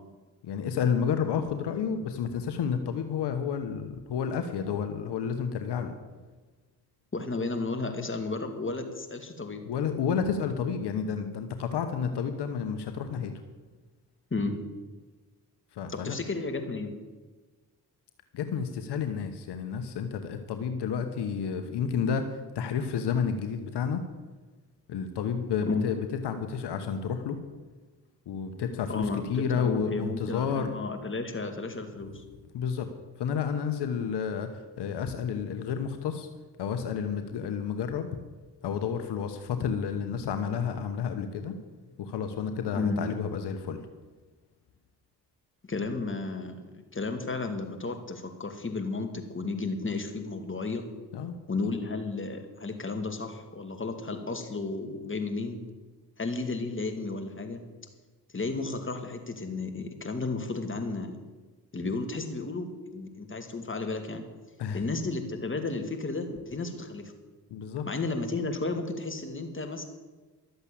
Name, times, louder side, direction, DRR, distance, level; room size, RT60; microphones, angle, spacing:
voice 1, 0.4-5.9 9.6-13.3 15.7-16.2 18.3-24.0 24.9-27.4 28.3-30.7 32.5-32.9 33.2-36.3 36.6-38.1 38.6-41.6 42.0-43.8 51.1-51.3 64.6-64.8 67.5-67.8, left 7 dB, 80° left, 7 dB, 1.2 m, -30 dB
voice 2, 7.1-9.6 14.3-14.6 15.9-16.9 25.7-25.8 28.9-32.2 42.7-43.0 45.7-50.8 51.5-55.6 56.2-57.6 58.3-61.2 61.7-64.2 64.7-67.1 67.9-69.9, left 3 dB, 30° left, 5 dB, 2.5 m, -33 dB
12.5 x 8.0 x 8.6 m, 1.3 s
supercardioid pair, 55°, 40 cm